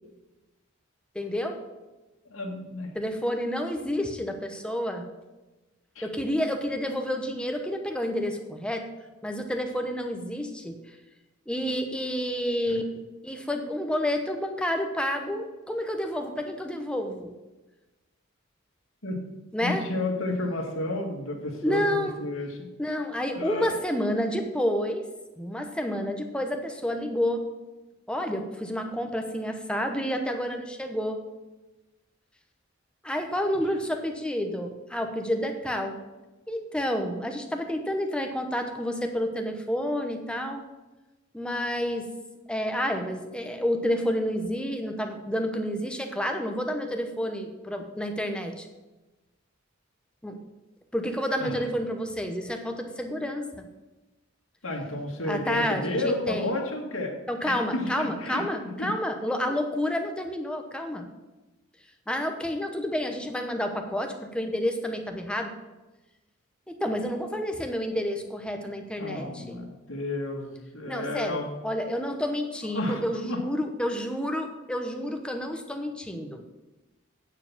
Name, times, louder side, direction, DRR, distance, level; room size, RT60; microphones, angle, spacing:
voice 1, 1.1-1.6 2.9-5.0 6.0-8.9 9.2-11.0 11.5-12.9 13.2-17.3 19.5-19.8 21.6-22.2 22.8-25.0 25.4-27.4 28.1-31.2 33.0-36.0 36.5-40.6 41.3-42.1 42.5-48.7 50.2-50.4 50.9-53.7 55.3-56.6 57.3-61.1 62.1-65.5 66.7-69.6 70.9-76.4, equal, 5° left, 4 dB, 0.9 m, -29 dB
voice 2, 2.3-2.9 6.0-6.1 12.7-12.8 19.0-19.2 19.6-22.7 23.3-23.7 51.4-51.6 54.6-57.1 57.5-58.4 58.8-58.9 69.0-71.5 72.7-73.4, left 2 dB, 85° left, 0 dB, 1.7 m, -32 dB
8.9 x 4.9 x 7.2 m, 1.1 s
head